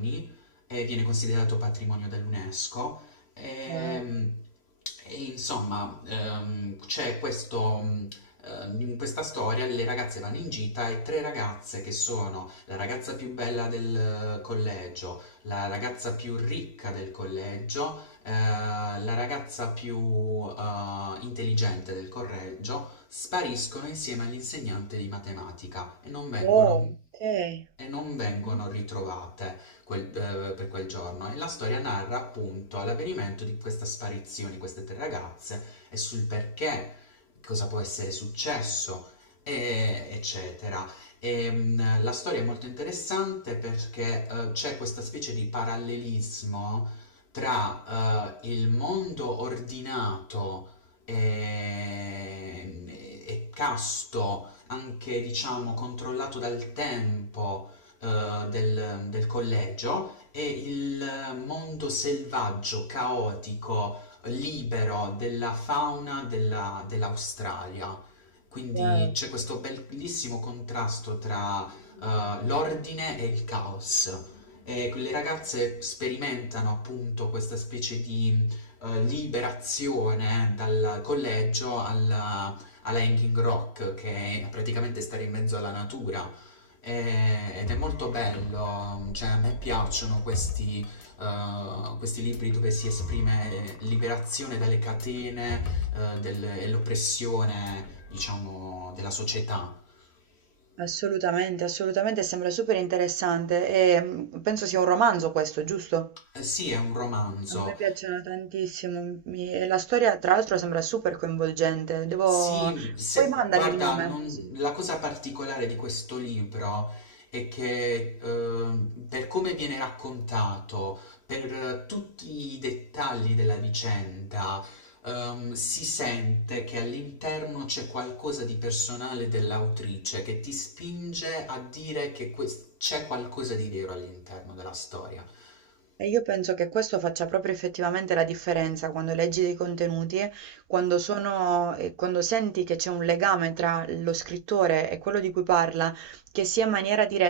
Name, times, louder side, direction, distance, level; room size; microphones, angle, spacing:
voice 1, 0.0-4.4 4.9-26.9 27.8-100.2 106.3-107.9 112.3-135.7, left 2 dB, 50° left, 1.0 m, -30 dB
voice 2, 3.7-4.0 26.4-26.9 27.2-27.6 28.4-28.6 68.7-69.1 100.8-106.1 107.5-112.7 113.2-114.1 136.0-147.2, right 9 dB, 75° right, 1.0 m, -26 dB
sound 1, 87.7-91.5 92.2-96.4 96.7-96.8 97.5-98.3, left 5 dB, 75° left, 1.2 m, -36 dB
3.0 x 2.3 x 3.7 m
omnidirectional pair, 1.7 m